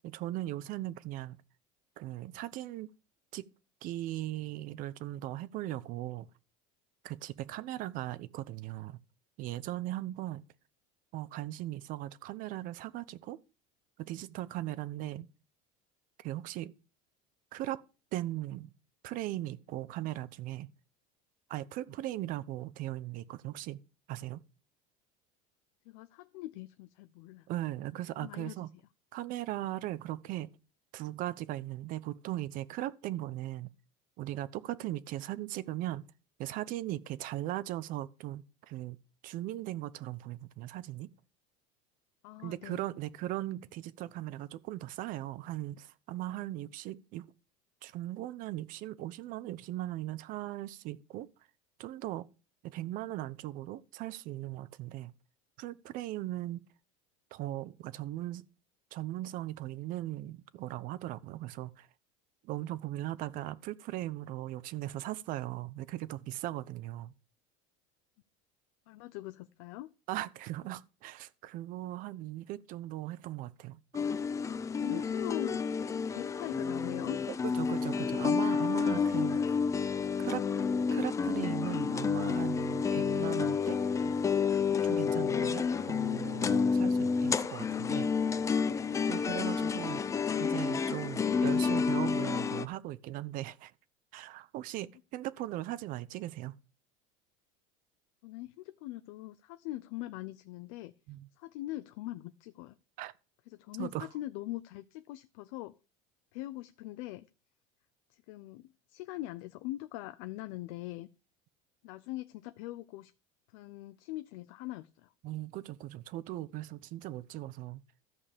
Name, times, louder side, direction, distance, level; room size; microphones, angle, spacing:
voice 1, 0.0-1.4 2.0-2.9 3.3-3.4 3.8-6.3 7.0-9.0 9.4-10.4 11.1-13.4 14.0-15.3 16.2-16.7 17.5-17.8 18.1-18.7 19.0-20.7 21.5-23.8 24.1-24.4 27.5-28.7 29.1-30.5 30.9-33.7 34.2-36.0 36.4-39.0 39.2-41.1 42.4-47.3 47.8-51.3 51.8-52.3 52.6-55.1 55.6-56.6 57.3-58.5 58.9-61.9 62.4-67.1 70.1-73.8 74.9-75.0 77.3-79.4 80.2-80.5 80.9-84.1 84.8-88.1 89.1-90.0 90.4-93.7 94.1-96.6 101.1-101.3 103.0-103.1 103.8-104.1 115.2-117.8, right 15 dB, 55° right, 0.8 m, -38 dB
voice 2, 25.9-27.5 28.2-28.5 42.2-42.8 68.9-69.9 74.8-75.6 76.1-77.2 98.2-100.9 101.4-102.7 103.5-105.7 106.3-107.3 108.1-111.1 111.8-113.1 113.5-115.1, left 17 dB, 75° left, 0.7 m, -42 dB
sound 1, 73.9-92.7, left 5 dB, 20° left, 0.5 m, -30 dB
14.0 x 5.5 x 6.8 m
supercardioid pair, 135°, 17 cm